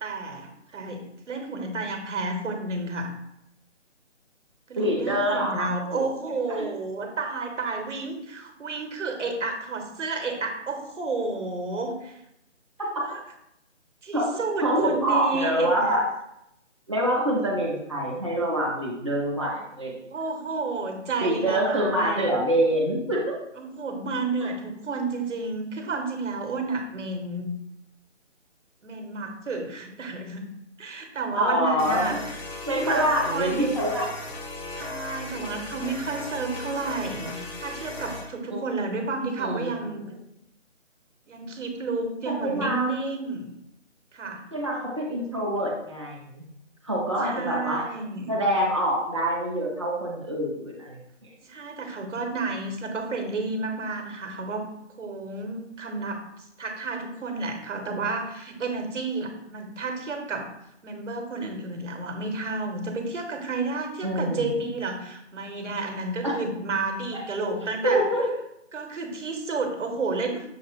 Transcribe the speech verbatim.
แต่แต่เล่นหัวในตายังแพ้คนหนึ่งค่ะลีดเดอร์ของเราโอ้โหตายตายวิงวิงคือเอะอะถอดเสื้อเอะอะโอ้โหที่สุดคนนี้ไม่ว่าคุณจะเป็นใครให้ระวังลีดเดอร์ไว้เลยโอ้โหใจลีดเดอร์คือมาเหนือเมนโอ้โหมาเหนือทุกคนจริงๆคือความจริงแล้วอ้นอะเมนเมนมักถึงแต่ว่าวันนั้นไม่ค่อยว่าไม่ที่ใช่ไหมใช่แต่ว่าเขาไม่ค่อยเซิร์ฟเท่าไหร่ถ้าเทียบกับทุกๆคนแล้วด้วยความที่เขาก็ยังยังคีปลุคยังแบบนิ่งๆค่ะเวลาเขาเป็น introvert ไงเขาก็อาจจะแบบว่าแสดงออกได้ไม่เยอะเท่าคนอื่นอะไรอย่างเงี้ยใช่แต่เขาก็ nice แล้วก็ friendly มากๆนะคะเขาก็โค้งคำนับทักทายทุกคนแหละเขาแต่ว่า energy อ่ะมันถ้าเทียบกับเมมเบอร์คนอื่นๆแล้วอะไม่เท่าจะไปเทียบกับใครได้เทียบกับ เจ บี เหรอไม่ได้อันนั้นก็คือมาดีกะโหลกตั้งแต่ก็คือที่สุดโอ้โหเล่น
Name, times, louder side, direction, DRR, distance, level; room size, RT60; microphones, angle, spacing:
voice 1, 0.0-3.1 4.7-12.2 12.8-13.2 14.0-15.8 20.1-22.3 23.6-27.5 28.8-30.5 30.8-32.2 32.5-33.7 34.7-40.0 41.3-43.5 44.1-44.4 47.2-48.3 51.4-54.7 55.0-56.2 56.6-60.5 60.8-68.0 68.7-70.5, right 3 dB, 80° right, 4 dB, 0.9 m, -31 dB
voice 2, 4.8-6.0 6.6-6.7 12.8-13.0 14.1-16.0 16.9-19.9 21.2-23.3 31.4-32.2 32.7-34.1 38.5-38.6 39.4-40.2 42.3-42.9 44.5-46.4 46.8-47.8 48.3-51.3 64.0-64.5 66.2-66.4 67.8-68.3, right 1 dB, 25° right, -6 dB, 0.5 m, -25 dB
sound 1, 31.8-38.3, left 2 dB, 55° left, 0.9 m, -37 dB
5.9 x 2.5 x 2.8 m, 0.80 s
hypercardioid pair, 170°, 37 cm